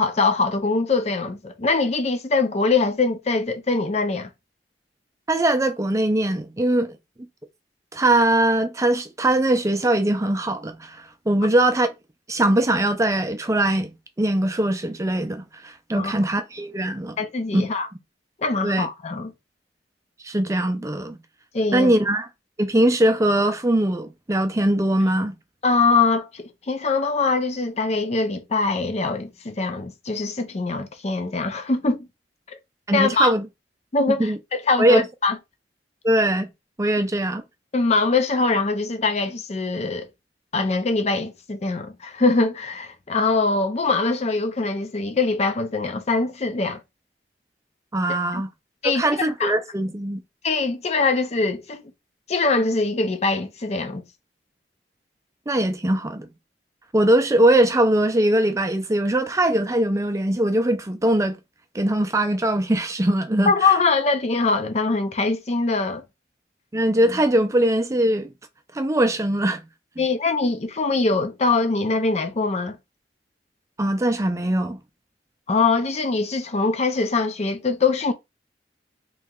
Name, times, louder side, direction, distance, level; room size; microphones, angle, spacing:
voice 1, 0.0-4.3 15.9-16.1 17.2-17.9 18.4-19.3 21.5-21.9 25.6-32.1 32.5-32.6 32.9-33.3 33.9-35.4 37.7-40.1 40.5-46.8 48.3-48.4 48.8-49.5 50.4-51.8 52.3-54.0 63.5-66.0 70.0-72.8 75.5-78.1, left 3 dB, 40° left, 0.5 m, -23 dB
voice 2, 5.3-7.0 7.9-11.9 12.3-17.2 17.5-17.6 18.6-18.9 20.2-21.2 21.7-22.3 22.6-25.3 32.9-33.5 34.1-34.4 34.8-35.0 36.0-36.5 36.8-37.4 47.9-48.5 48.8-50.2 55.5-56.3 56.9-61.4 61.7-63.7 66.7-68.3 68.7-69.7 73.8-74.8, right 1 dB, 20° right, 0.5 m, -21 dB
3.1 x 2.8 x 3.6 m
head